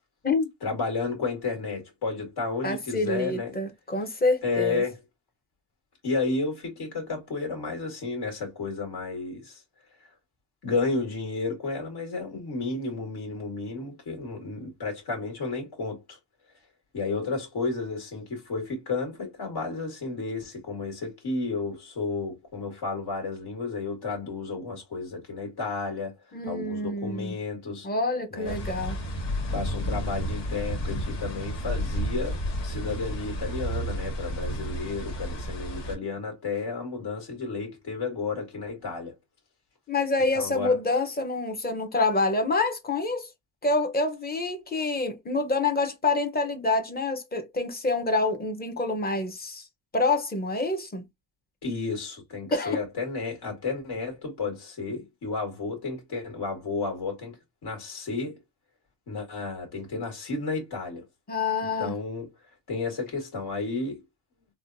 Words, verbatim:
trabalhando com a internet, pode estar onde quiser, né? Facilita, com certeza. É, e aí eu fiquei com a capoeira mais assim, nessa coisa mais ganho dinheiro com ela, mas é um mínimo, mínimo, mínimo que não- praticamente eu nem conto. E aí outras coisas assim que foi ficando, foi trabalhos assim desse, como esse aqui, eu sou, como eu falo várias línguas, aí eu traduzo algumas coisas aqui na Itália, alguns Hum, documentos, olha que né? legal. Faço um trabalho de intérprete também, fazia cidadania italiana, né, para brasileiro, para descendente italiano, até a mudança de lei que teve agora aqui na Itália. Mas aí Então essa agora, mudança não, você não trabalha mais com isso? Porque eu, eu vi que mudou o negócio de parentalidade, né? As pe- Tem que ser um grau, um vínculo mais próximo, é isso? isso tem que ser até, ne até neto, pode ser, e o avô tem que ter, o avô ou a avó tem que nascer na, tem que ter nascido na Itália. Ah, Então tem essa questão. Aí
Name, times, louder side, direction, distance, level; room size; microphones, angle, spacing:
voice 1, 0.6-3.6 4.4-5.0 6.0-9.6 10.6-16.2 16.9-26.1 26.5-27.9 28.3-28.6 29.5-39.1 40.3-40.8 51.6-57.4 57.6-58.4 59.1-61.0 61.6-62.3 62.7-64.0, left 3 dB, 65° left, 1.8 m, -32 dB
voice 2, 2.6-4.8 26.3-27.4 27.8-29.0 39.9-43.3 43.6-49.6 49.9-51.1 52.5-52.8 61.3-61.9, left 3 dB, 20° left, 0.9 m, -27 dB
sound 1, 28.5-36.0, equal, 85° left, 1.3 m, -31 dB
3.5 x 2.1 x 2.6 m
cardioid pair, 95°, 41 cm